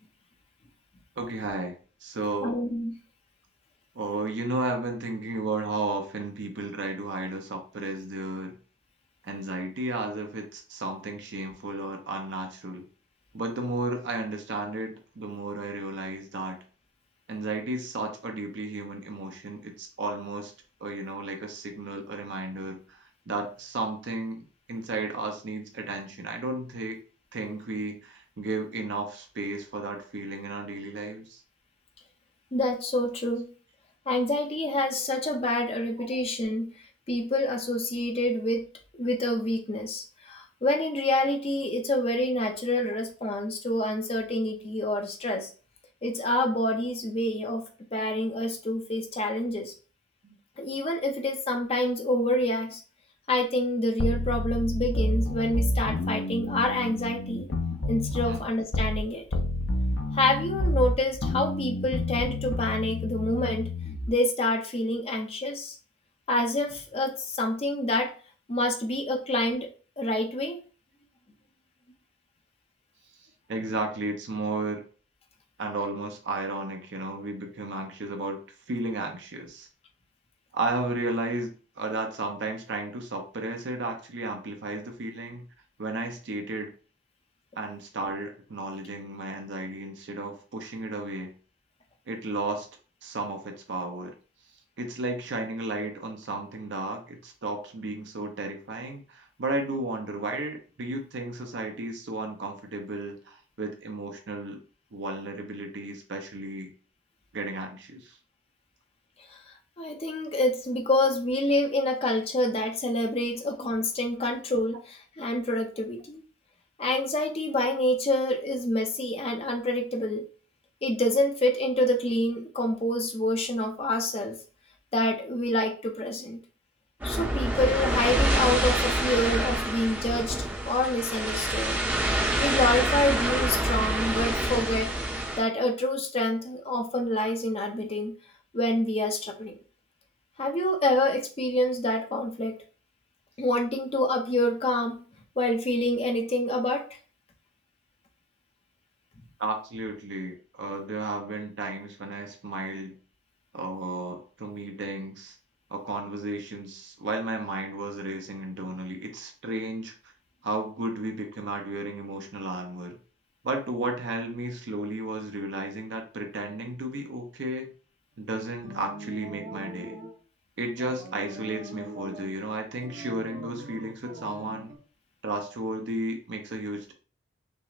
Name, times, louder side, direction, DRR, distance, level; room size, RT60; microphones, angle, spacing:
voice 1, 1.2-1.7 2.0-2.6 3.9-8.5 9.2-12.8 13.3-16.6 17.3-20.5 20.8-27.0 27.3-31.4 34.7-34.8 36.0-36.1 50.2-50.4 58.3-58.4 73.5-74.8 75.6-78.4 78.7-79.7 80.5-85.4 85.8-86.7 87.6-91.3 92.1-92.7 93.0-94.1 94.8-104.6 104.9-106.7 107.3-108.2 114.6-114.7 149.4-152.9 153.5-155.4 155.7-159.9 160.4-163.0 163.4-167.7 168.2-170.0 170.6-174.7 175.2-176.9, right 2 dB, 70° right, 4 dB, 0.6 m, -33 dB
voice 2, 2.4-2.9 32.5-33.5 34.1-36.7 37.1-38.7 39.0-45.5 46.0-47.6 47.9-49.7 50.6-52.8 53.3-57.5 57.9-59.2 60.1-63.7 64.1-65.7 66.3-68.1 68.5-69.7 70.0-70.6 109.8-116.2 116.8-120.2 120.8-124.3 124.9-126.4 127.0-130.4 130.6-131.7 132.4-134.9 135.4-138.1 138.5-139.5 140.4-142.5 143.4-145.0 145.4-146.8, left 1 dB, 30° left, 3 dB, 0.5 m, -27 dB
sound 1, 54.0-59.1 59.3-64.1, left 1 dB, 85° left, 0.6 m, -29 dB
sound 2, 127.0-135.4, right 1 dB, 10° right, 0.7 m, -27 dB
sound 3, 168.6-170.2 170.8-172.3 172.8-174.8, right 1 dB, 45° right, 0.9 m, -41 dB
6.0 x 2.0 x 2.4 m, 0.38 s
head